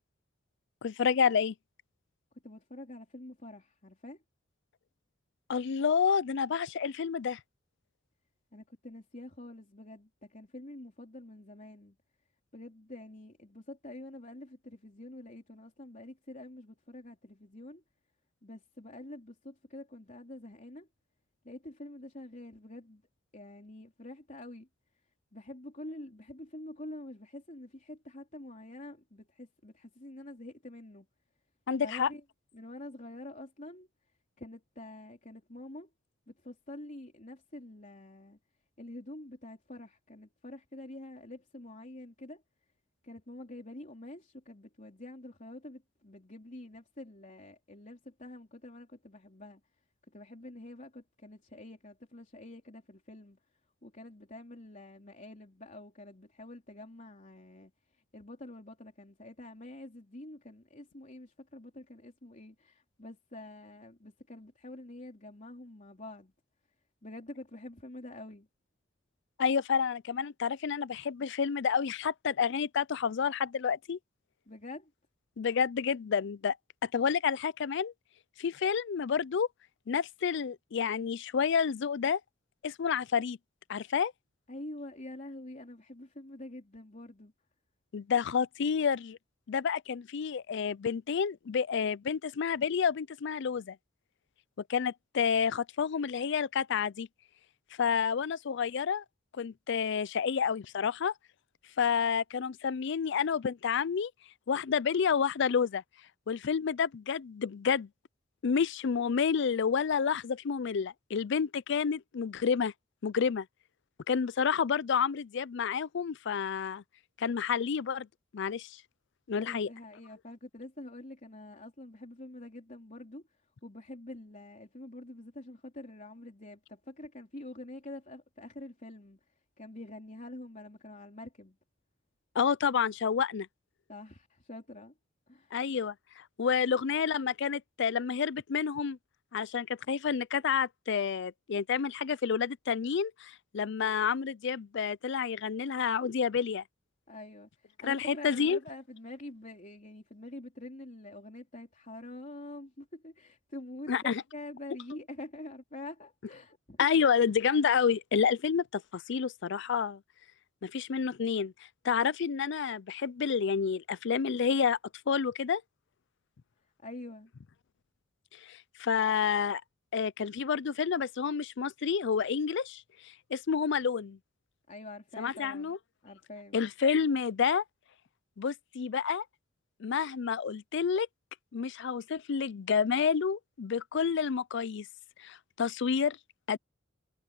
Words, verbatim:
كنتِ بتتفرّجي على إيه؟ كنت باتفرّج على فيلم فرح، عارفاه؟ الله! ده أنا باعشق الفيلم ده. أنا كنت ناسياه خالص بجد، ده كان فيلمي المفضل من زمان، بجد يعني اتبسطت أوي وأنا باقلِّب في التلفزيون ولقيته، أنا أصلًا بقى لي كتير أوي مش باتفرّج على التلفزيون، بس باقلِّب بالصدفة كده كنت قاعدة زهقانة، لقيت الفيلم ده شغال، بجد يعني فرحت أوي، باحب كل ال باحب الفيلم كلّه مش باحس إن في حتّة حتى معيّنة بتحس بتحسسني إن أنا زهقت منه، عندِك حق. تعرفي من وأنا صغيّرة أصلًا كانت كانت ماما بتفصّل لي نفس ال الهدوم بتاعة فرح، كانت فرح كده ليها لبس معيّن كده، كانت ماما جايبة لي قماش وكانت بتودّيه عند الخياطة بت بتجيب لي نفس ال اللبس بتاعها من كتر ما أنا كنت باحبها، كنت باحب إن هي بقى كنت كانت شقيّة، كانت طفلة شقيّة كده في الفيلم، وكانت بتعمل مقالب بقى وكانت بتحاول تجمّع البطل والبطلة، كان ساعتها مي عز الدين وكان اسمه إيه مش فاكرة البطل كان اسمه إيه، بس بس كانت بتحاول إن هي تجمّعهم مع بعض، بجد كنت باحب الفيلم ده أوي. أيوه فعلًا، أنا كمان تعرفي إن أنا باحب الفيلم ده أوي، حتى الأغاني بتاعته حافظاها لحد دلوقتي. بجد؟ بجد جدًا، ده طَب هاقول لِك على حاجة كمان، في فيلم برضه نفس ال يعني شوية الذوق ده، اسمه العفاريت، عارفاه؟ أيوه، يا لهوي! أنا باحب الفيلم ده جدًا برضه. ده خطير، ده بقى كان فيه آآ بنتين ب آآ بنت اسمها بِليا وبنت اسمها لوزة، وكانت خاطفاهم اللي هي الكتعة دي، ف وأنا صغيّرة كنت شقيّة أوي بصراحة، فكانوا مسميينّي أنا وبنت عمي واحدة بِليا وواحدة لوزة، والفيلم ده بجد، بجد مش مُمِل ولا لحظة فيه مُمِلّة، البنت كانت مُجرمة، مُجرمة، وكان بصراحة برضه عمرو دياب معاهم، فكان محلّيه برضه، معلش نقول أيوه دي الحقيقة. حقيقة، فأنا كنت لسه هاقول لِك أنا أصلًا باحب الفيلم ده جدًا برضه، وباحب ال الفيلم برضه بالذات عشان خاطر عمرو دياب، طَب فاكرة كان في أغنية كده في آخ في آخر الفيلم كان بيغنيها لهم لمّا كانوا على المركب. آه طبعًا، شوّقنا. صح، شاطرة. أيوه، والأغنية لمّا كانت لمّا هربت منهم علشان كانت خايفة إن كتعة ت يعني تعمل حاجة في الولاد التانيين، لمّا عمرو دياب طلع يغني لها عودي يا بِليا. أيوه، فاكرة أنا الحتّة فاكرة أنا دي؟ بابقى في دماغي ب يعني في دماغي بترن الأغنية بتاعة حرام تموت زكاة بريئة عارفاها؟ أيوه، دي جامدة أوي، لأ الفيلم بتفاصيله الصراحة ما فيش منّه اتنين، تعرفي إن أنا باحب ال يعني الأفلام اللي هي أطفال وكده؟ أيوه. ف آآ كان في برضه فيلم بس هو مش مصري هو English اسمه home alone. أيوه عارفاه سمعتِ طبعًا، عنه؟ عارفاه. الفيلم ده بُصّي بقى مهما قُلت لِك مش هاوصف لِك جماله بكل المقاييس، تصوير، أد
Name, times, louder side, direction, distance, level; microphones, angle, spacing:
voice 1, 0.8-1.5 5.5-7.4 31.7-32.1 69.4-74.0 75.4-76.6 76.8-77.9 78.4-79.5 79.9-82.2 82.6-83.4 83.7-84.1 87.9-89.2 89.5-93.8 94.7-97.1 97.8-99.0 99.4-101.1 101.8-104.1 104.5-105.8 106.3-107.9 108.4-112.7 113.0-113.5 114.1-116.8 117.2-118.1 118.3-118.8 119.3-119.7 132.4-133.5 135.5-139.0 139.3-146.6 147.8-148.6 153.9-154.2 156.8-160.0 160.6-161.5 161.8-164.8 165.1-165.6 168.3-169.6 169.9-174.2 175.2-175.8 176.5-177.6 178.4-179.2 179.8-181.1 181.5-184.9 185.2-186.2 186.5-186.6, left 6 dB, 60° left, 0.4 m, -29 dB
voice 2, 2.4-4.2 8.5-12.0 12.5-17.8 18.4-20.9 21.4-23.0 23.3-24.7 25.3-31.1 31.8-32.2 32.5-33.9 34.4-35.9 36.4-38.4 38.8-42.4 43.0-49.6 50.1-53.4 53.8-57.7 58.1-66.3 67.0-68.5 74.5-74.9 84.5-87.3 119.4-123.2 123.6-129.2 129.6-131.6 133.9-134.9 135.3-135.6 147.1-156.9 166.8-167.3 174.7-175.8 176.0-176.6, left 1 dB, 40° left, 3.5 m, -46 dB
head